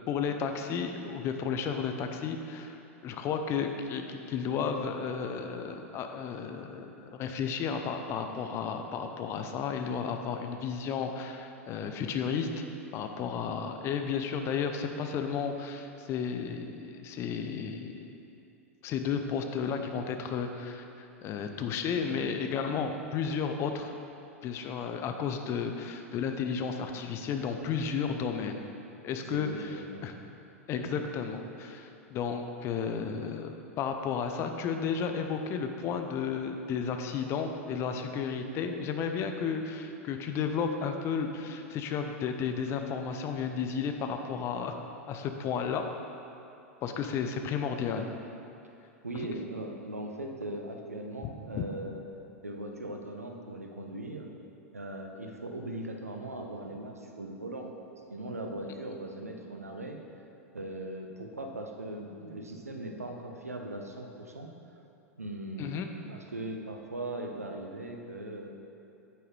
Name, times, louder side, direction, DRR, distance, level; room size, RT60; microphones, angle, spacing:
voice 1, 0.1-2.8 3.0-12.6 12.9-18.2 18.8-23.9 24.4-28.6 29.0-30.1 30.7-44.8 45.1-45.9 46.8-48.1 51.5-51.6 65.6-65.9, left 6 dB, 35° left, 6 dB, 0.7 m, -33 dB
voice 2, 22.1-22.8 29.3-30.1 30.7-30.9 47.1-47.4 49.0-52.0 52.4-54.3 54.7-57.7 58.1-60.0 60.5-64.5 65.2-68.5, right 1 dB, 80° right, 2 dB, 0.8 m, -39 dB
8.9 x 8.6 x 3.3 m, 2.8 s
figure-of-eight pair, 90°, 8 cm